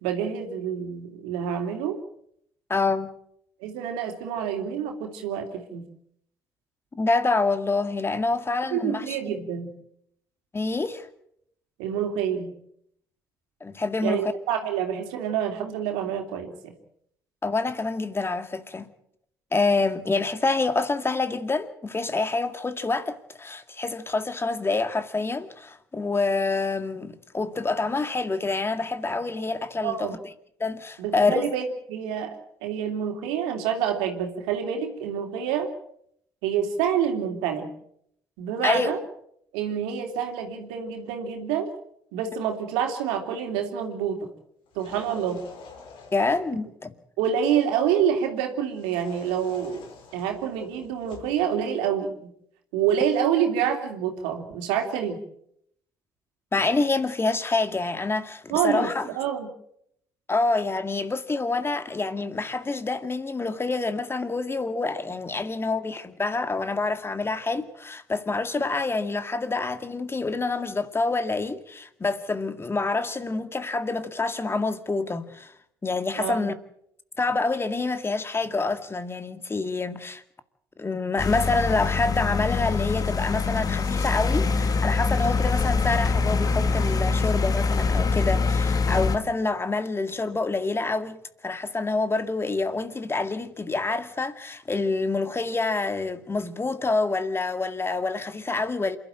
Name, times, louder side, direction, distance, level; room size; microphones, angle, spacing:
voice 1, 0.0-2.0 3.6-5.9 8.7-9.7 11.8-12.5 14.0-16.7 29.8-30.2 31.0-31.6 31.9-32.3 32.6-35.7 36.4-37.7 38.4-39.0 39.5-41.7 42.1-44.2 44.7-45.4 47.2-49.8 50.1-52.3 52.7-55.2 58.5-59.5 76.2-76.4, right 8 dB, 75° right, 3.0 m, -27 dB
voice 2, 2.7-3.1 7.0-9.4 10.5-11.1 13.6-14.3 17.4-18.9 19.5-30.1 30.6-31.5 38.6-38.9 46.1-46.9 56.5-59.1 60.3-75.5 75.8-76.5 77.2-80.2 80.8-99.0, left 3 dB, 25° left, 2.1 m, -27 dB
sound 1, 44.7-46.5 48.7-51.4, left 5 dB, 65° left, 4.6 m, -47 dB
sound 2, 81.2-89.2, left 4 dB, 40° left, 1.9 m, -24 dB
27.5 x 12.0 x 8.9 m
hypercardioid pair, 55°, 9 cm